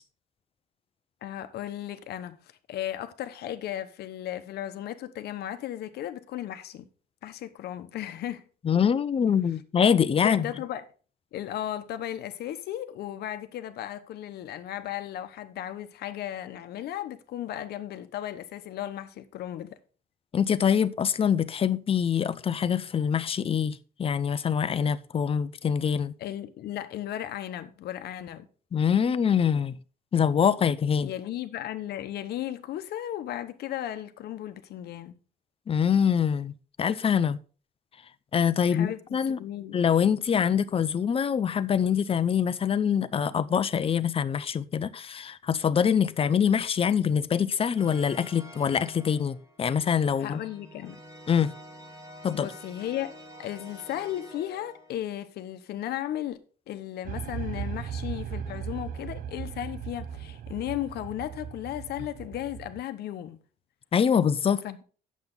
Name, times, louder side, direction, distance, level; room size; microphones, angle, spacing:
voice 1, 1.2-2.4 2.7-6.9 7.2-8.4 10.2-10.8 11.3-19.8 26.2-28.5 31.0-35.1 38.7-39.8 50.2-51.0 52.3-56.4 56.7-63.4 64.6-64.8, left 12 dB, 80° left, 0.9 m, -35 dB
voice 2, 8.6-10.5 20.3-26.1 28.7-29.8 30.1-31.1 35.7-37.4 38.3-39.4 39.7-50.4 51.3-51.5 52.2-52.5 63.9-64.6, left 7 dB, 35° left, 0.6 m, -24 dB
sound 1, 47.8-55.0, equal, 20° right, 1.3 m, -48 dB
sound 2, 57.0-62.8, right 8 dB, 55° right, 0.5 m, -37 dB
9.0 x 7.3 x 3.8 m
cardioid pair, 115°, 17 cm